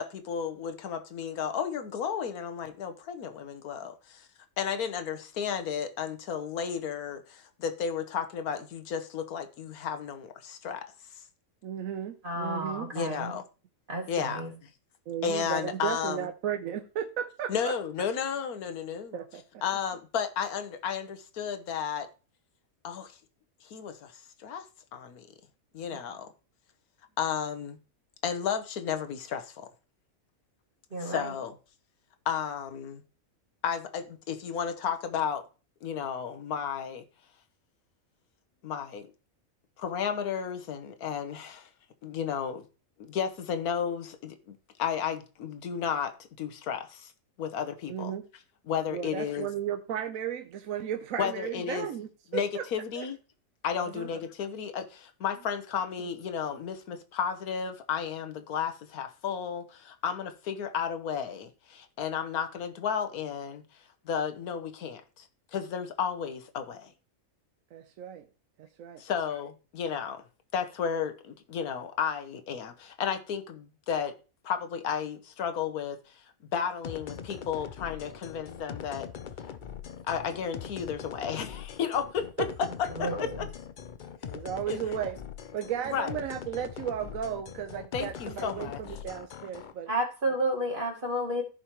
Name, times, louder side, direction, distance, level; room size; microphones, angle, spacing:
voice 1, 0.0-4.3 4.6-10.9 11.1-11.2 12.9-13.4 14.1-14.7 15.2-16.3 17.5-19.2 19.6-22.1 22.8-23.1 23.6-24.6 24.9-25.3 25.7-26.3 27.2-27.8 28.2-29.7 31.0-31.6 32.2-33.0 33.6-35.4 35.8-37.1 38.6-39.1 39.8-41.7 42.0-42.6 43.0-47.1 47.4-48.1 48.7-49.5 51.2-51.9 52.3-53.2 53.6-63.6 64.0-65.3 65.5-66.9 69.0-70.2 70.5-74.1 74.4-76.2 76.5-79.1 80.0-82.5 82.8-83.5 84.2-84.8 85.9-86.2 87.9-88.8, left 7 dB, 85° left, 1.5 m, -33 dB
voice 2, 11.6-12.9 15.1-17.7 19.1-19.4 47.9-48.2 48.9-52.6 53.0-53.1 53.7-54.1 67.7-68.3 68.6-69.0 82.4-82.5 83.2-83.3 84.3-85.2 85.5-89.9, right 9 dB, 70° right, 1.1 m, -35 dB
voice 3, 12.2-13.4 13.9-14.5 30.9-31.3 83.0-83.2 89.9-91.4, right 1 dB, 40° right, 1.2 m, -31 dB
sound 1, 76.8-89.7, left 8 dB, 50° left, 0.6 m, -42 dB
14.5 x 5.1 x 3.0 m
omnidirectional pair, 1.5 m